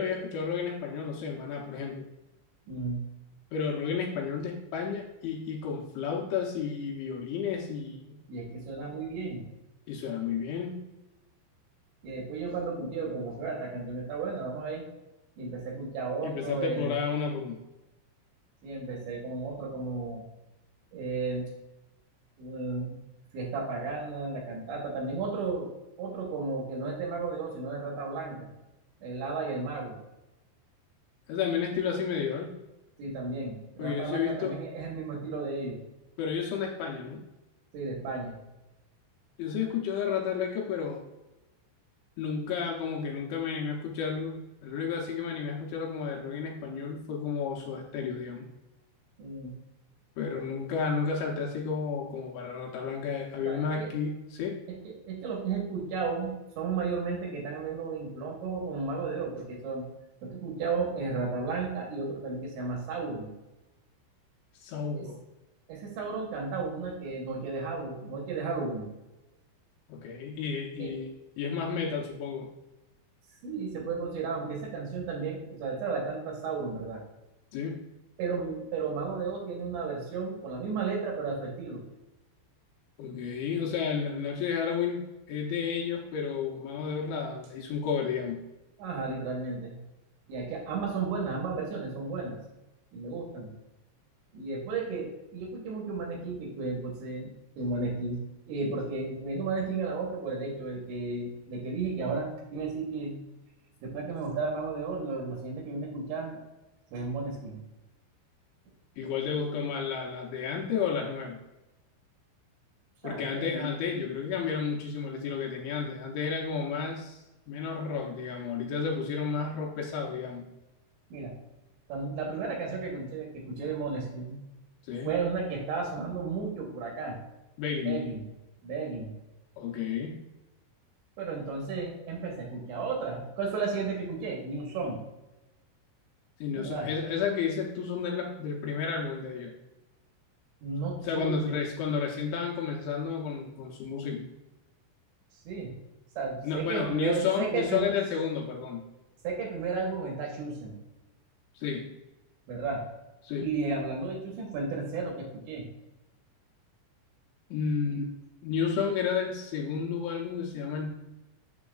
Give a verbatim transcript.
había escuchado rock en español, no sé, Maná, por ejemplo. Mm. Pero rock en español de España y, y con flautas y violines y... Y es que suena muy bien. Y suena muy bien. Y después yo cuando escuché, como que la canción está buena, vamos ahí. Y empecé a escuchar otro. Empecé a explorar una por una. Sí, empecé con otro como... Eh, Fiesta Pagana, la cantata, también otro, otro como que no es de Mago de Oz, sino de Rata Blanca, El Hada y el Mago. Es también estilo así medio, ¿eh? Sí, también. Pero yo he visto... también es el mismo estilo de ellos. Pero ellos son de España, ¿no? Sí, de España. Yo sí escuché de Rata Blanca, pero nunca, como que nunca me animé a escucharlo. El único así que me animé a escucharlo como de rock en español fue como Soda Stereo, digamos. Mm. Pero nunca, nunca salté así como, como para Rata Blanca. Había una aquí, ¿sí? Es que, es que los que he escuchado son mayormente que están viendo no como Mago de Oz, porque son, los que he escuchado es Rata Blanca y otro también que se llama Sauro. Sauro. Es, ese Sauro canta una que Noche de Halloween. Noche de Halloween. Ok, y, y, y es más metal, supongo. Sí, se puede considerar, aunque esa canción también, o sea, esa la canta Sauro, ¿verdad? Sí. Pero, pero Mago de Oz tiene una versión con la misma letra, pero a su estilo. Ok, o sea, la Noche de Halloween es de ellos, pero Mago de Oz la hizo un cover, digamos. Ah, literalmente. Y aquí ambas son buenas, ambas versiones son buenas. Y me gustan. Y después de que, yo escuché mucho Maneskin, que pues, pues, eh, Maneskin, eh, porque me dio Maneskin a la boca por el hecho de que, de que dije que ahora iba a decir que después que me gustaba Mago de Oz, lo, lo siguiente que vine a escuchar fue Maneskin. ¿Y cuál te gustó más, las la de antes o las nuevas? Porque antes, antes yo creo que cambiaron muchísimo el estilo que tenía antes. Antes era como más, menos rock, digamos. Ahorita se pusieron más rock pesado, digamos. Mira, la primera canción que escuché, que escuché de Måneskin ¿sí? fue una que estaba sonando mucho por acá. Begging. Begging. Ok. Pero entonces empecé a escuchar otra. ¿Cuál fue la siguiente que escuché? New Song. Sí, no, esa, esa que dices tú son de la, del primer álbum de ellos. No, o sea, cuando, cuando recién estaban comenzando con, con su música. Sí. O sea, no, bueno, New Song es del segundo, perdón. Sé que el primer álbum está Chosen. Sí. ¿Verdad? Sí. Y hablando de Chosen fue el tercero que escuché. Mm, New Song era del segundo álbum que se llama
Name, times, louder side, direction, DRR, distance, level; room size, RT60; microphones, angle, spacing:
voice 1, 0.0-2.1 3.5-8.2 9.9-10.8 16.2-17.6 31.3-32.6 33.8-34.6 36.2-37.2 39.4-41.0 42.2-44.4 44.6-48.5 50.2-54.6 64.6-65.2 69.9-71.1 71.4-72.5 77.5-77.8 83.0-88.5 109.0-111.4 113.0-117.2 117.5-120.5 124.8-125.1 127.6-128.2 129.6-130.2 136.4-139.5 141.0-144.3 146.4-148.9 151.5-151.9 153.2-153.5 157.5-160.9, left 6 dB, 80° left, -1 dB, 2.9 m, -32 dB
voice 2, 2.7-3.0 8.3-9.5 12.0-14.8 15.4-17.0 18.6-20.3 20.9-21.5 22.4-23.0 23.3-25.7 26.0-28.5 29.0-30.0 33.0-35.8 37.7-38.4 49.2-49.6 53.5-53.9 54.7-59.9 60.2-63.3 64.9-65.1 65.7-68.9 70.8-70.9 73.4-77.0 78.2-81.8 88.8-89.7 90.3-92.4 92.9-93.5 94.3-103.2 103.8-106.4 106.9-107.6 113.0-113.7 121.1-121.4 121.9-124.4 125.0-127.2 127.8-128.2 128.6-129.1 131.2-135.0 136.5-136.9 140.6-141.6 145.3-145.8 146.2-147.9 149.2-150.8 152.5-152.8 153.4-155.7 157.9-158.0, right 4 dB, 75° right, 0 dB, 3.1 m, -33 dB
7.1 x 7.0 x 2.4 m, 1.0 s
omnidirectional pair, 5.9 m